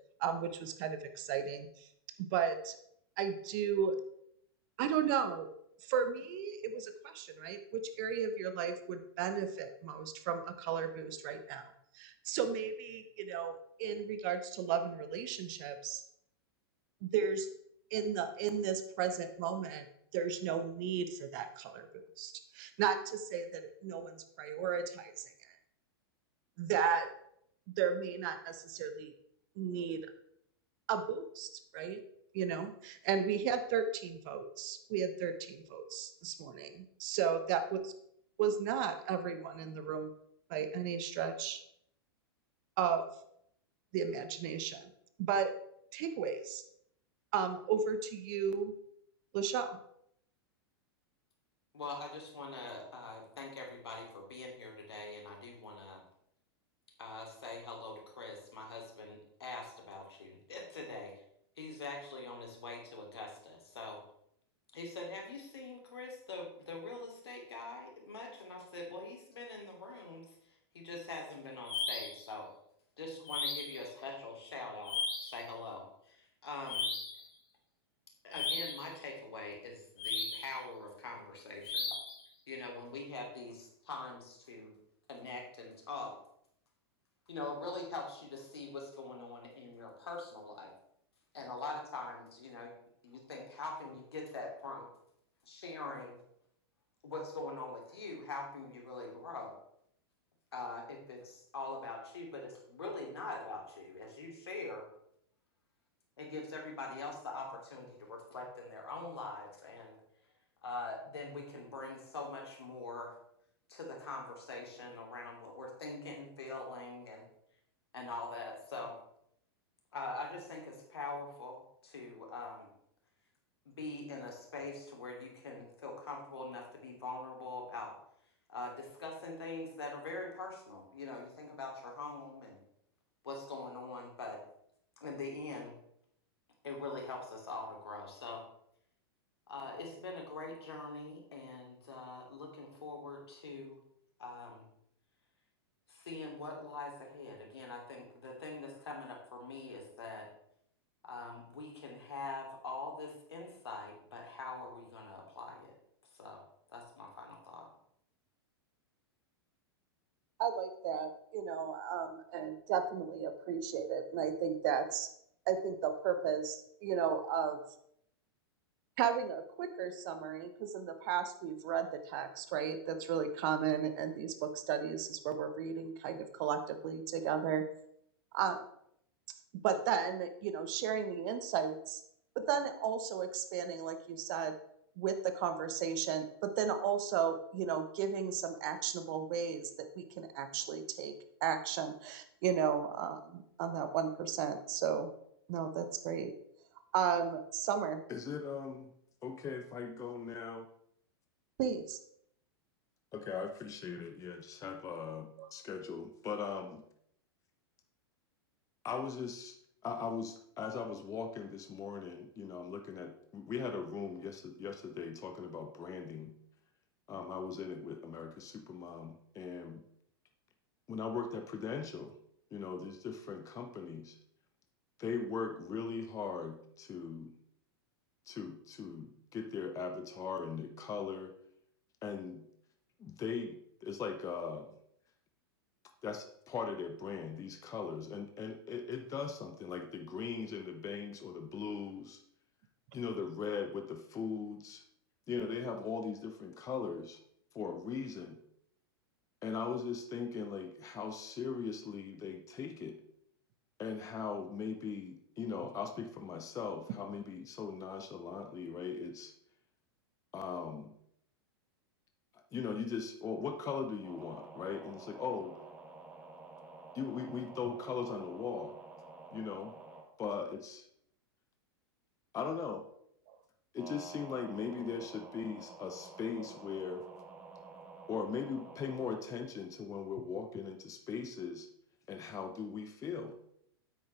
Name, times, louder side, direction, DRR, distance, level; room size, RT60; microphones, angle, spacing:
voice 1, 0.2-1.7 2.2-2.8 3.2-4.0 4.8-5.5 5.8-13.5 13.8-16.0 17.0-17.5 17.9-19.8 20.1-25.2 26.6-27.1 27.7-29.1 29.6-30.0 30.9-32.0 32.3-37.9 38.4-40.1 40.5-41.6 42.8-43.1 43.9-44.9 45.2-45.5 45.9-46.6 47.3-48.7 49.3-49.8 160.4-165.1 165.5-167.6 169.0-177.6 178.3-178.6 179.6-182.0 182.4-184.5 185.0-191.1 191.4-195.1 195.5-196.3 196.9-198.0 201.6-202.0 205.4-205.5, right 8 dB, 50° right, 10 dB, 1.1 m, -34 dB
voice 2, 51.7-56.0 57.0-61.1 61.6-64.0 64.7-72.5 73.0-76.9 78.2-82.0 82.5-84.7 85.1-86.1 87.3-90.7 91.3-92.7 93.0-94.9 95.5-96.2 97.0-99.5 100.5-104.8 106.2-110.0 110.6-113.1 113.7-117.2 117.9-119.0 119.9-122.7 123.7-127.9 128.5-132.6 133.2-134.4 135.0-135.8 136.6-138.4 139.5-143.8 144.2-144.6 145.9-150.3 151.0-155.7 156.1-156.4 156.7-157.7, left 3 dB, 80° left, 1 dB, 2.8 m, -44 dB
sound 1, 71.7-72.2 73.3-73.8 74.8-75.4 76.7-77.2 78.3-78.9 80.0-80.6 81.6-82.2, left 4 dB, 45° left, 3.0 m, -36 dB
voice 3, 198.1-198.9 199.2-200.7 203.1-206.9 208.8-216.4 217.1-219.9 220.9-222.2 222.5-224.2 225.0-227.4 228.3-231.3 232.0-232.5 233.0-234.7 236.0-242.2 242.9-244.8 245.3-247.2 247.5-248.4 249.4-253.0 253.8-259.3 260.3-260.9 262.3-265.6 266.9-268.8 269.3-269.8 270.2-270.9 272.3-272.8 273.7-277.0 278.1-281.7 282.1-283.4, left 6 dB, 25° left, 7 dB, 0.9 m, -40 dB
sound 2, 264.0-270.1 273.8-279.2, right 3 dB, 10° right, 2.2 m, -51 dB
9.4 x 8.5 x 3.3 m, 0.70 s
hypercardioid pair, 100°, 13 cm